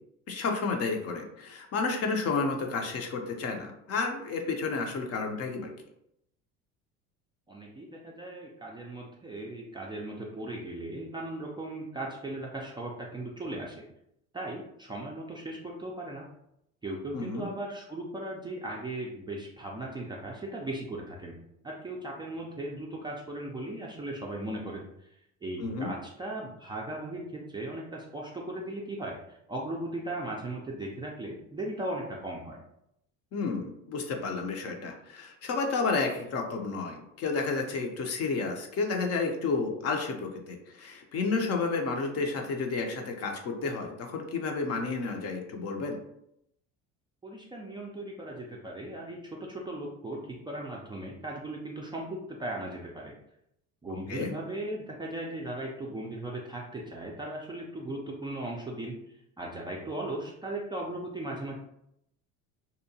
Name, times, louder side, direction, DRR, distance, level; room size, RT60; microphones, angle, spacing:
voice 1, 0.3-5.7 17.1-17.5 25.6-25.9 33.3-46.0 54.1-54.3, left 4 dB, 45° left, 3 dB, 0.5 m, -31 dB
voice 2, 7.5-13.8 14.3-16.3 16.8-21.4 21.6-25.1 25.4-32.6 47.2-50.2 50.5-53.2 53.8-59.0 59.4-61.6, right 1 dB, 15° right, -3 dB, 0.3 m, -37 dB
2.7 x 2.1 x 2.7 m, 0.78 s
supercardioid pair, 100°, 34 cm